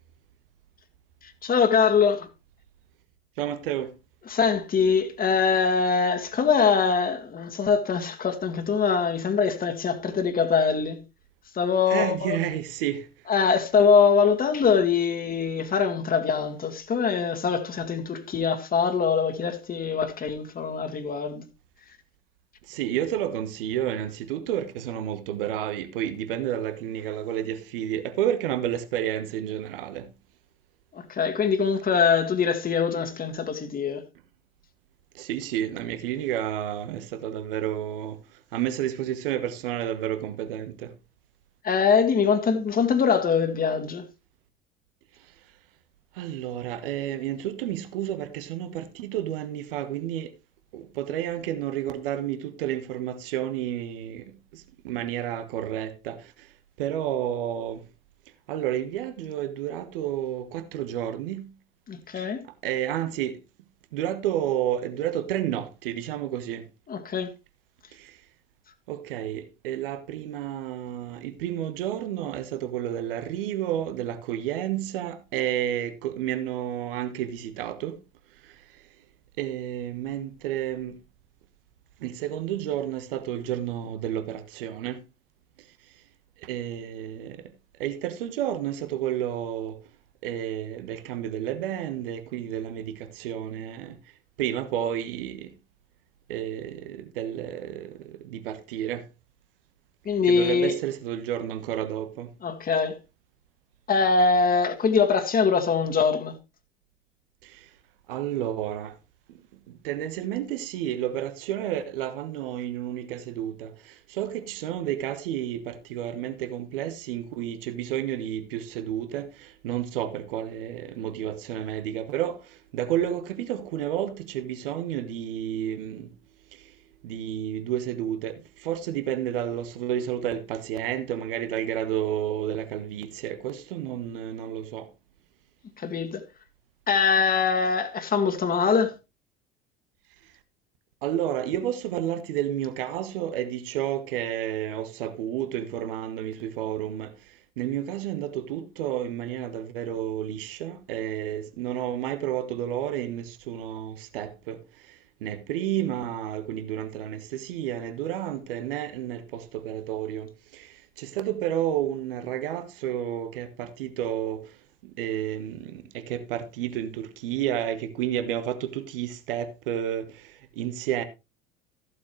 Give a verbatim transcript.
Ciao Carlo, Ciao Matteo. senti, eh, siccome non so se te ne sei accorto anche tu, ma mi sembra che stai iniziando a perdere i capelli. Eh, Stavo, direi sì. eh, stavo valutando di fare un trapianto. Siccome so che tu sei andato in Turchia a farlo, volevo chiederti qualche info al riguardo. Sì, io te lo consiglio innanzitutto perché sono molto bravi, poi dipende dalla clinica alla quale ti affidi e poi perché è una bella esperienza in generale. Ok, quindi comunque tu diresti che hai avuto un'esperienza positiva. Sì, sì, la mia clinica è stata davvero... ha messo a disposizione personale davvero competente. Eh, dimmi, quanto, quanto è durato il viaggio? Allora, eh, innanzitutto mi scuso perché sono partito due anni fa, quindi potrei anche non ricordarmi tutte le informazioni in maniera corretta, però... Allora, il viaggio è durato quattro giorni, Ok, eh, anzi, durato, è durato tre notti, diciamo così. ok, Ok, e la prima, il primo giorno è stato quello dell'arrivo, dell'accoglienza e co- mi hanno anche visitato, e mentre il secondo giorno è stato il giorno dell'operazione e, e il terzo giorno è stato quello eh, del cambio delle bende e quindi della medicazione, prima poi eh, del- di partire, che dovrebbe quindi essere stato il giorno ancora dopo. ok. Eh, quindi l'operazione dura solo un giorno. Allora, tendenzialmente sì, l'operazione la fanno in un'unica seduta. So che ci sono dei casi particolarmente complessi in cui c'è bisogno di più sedute, non so per quale motivazione medica, però da quello che ho capito alcune volte c'è bisogno di, di due sedute. Forse dipende dallo stato di salute del paziente o magari dal grado della calvizie, questo non non lo so. Ho capito. Eh, e fa molto male. Allora, io posso parlarti del mio caso e di ciò che ho saputo informandomi sui forum. Nel mio caso è andato tutto in maniera davvero liscia e non ho mai provato dolore in nessuno step, né prima, quindi durante l'anestesia, né durante, né nel post-operatorio. C'è stato però un ragazzo che è partito ehm, e che è partito in Turchia e che quindi abbiamo fatto tutti gli step eh, insieme.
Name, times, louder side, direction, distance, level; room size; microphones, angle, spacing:
voice 1, 1.4-2.3 4.3-11.0 11.6-12.4 13.3-21.4 30.9-34.0 41.6-44.0 61.9-62.4 66.9-67.3 100.1-100.8 102.4-103.0 103.9-106.4 135.8-136.2 136.9-138.9, left 5 dB, 30° left, 1.9 m, -23 dB
voice 2, 3.4-3.9 11.9-13.1 22.7-30.1 35.2-38.2 38.5-40.9 46.2-50.3 50.7-54.2 54.8-56.2 56.8-57.8 58.5-61.5 62.2-62.3 62.6-63.4 63.9-66.6 68.9-78.0 79.4-80.9 82.0-85.0 86.5-87.4 87.8-89.8 90.2-93.9 94.4-95.5 96.3-97.9 98.2-99.0 100.2-102.3 108.1-108.9 109.8-113.7 114.1-122.4 122.7-126.1 127.0-134.9 141.0-147.1 147.6-154.6 155.2-160.7 161.0-164.4 165.0-170.1 170.6-171.0, right 11 dB, 70° right, 1.2 m, -30 dB
14.5 x 7.9 x 3.1 m
figure-of-eight pair, 65°, 29 cm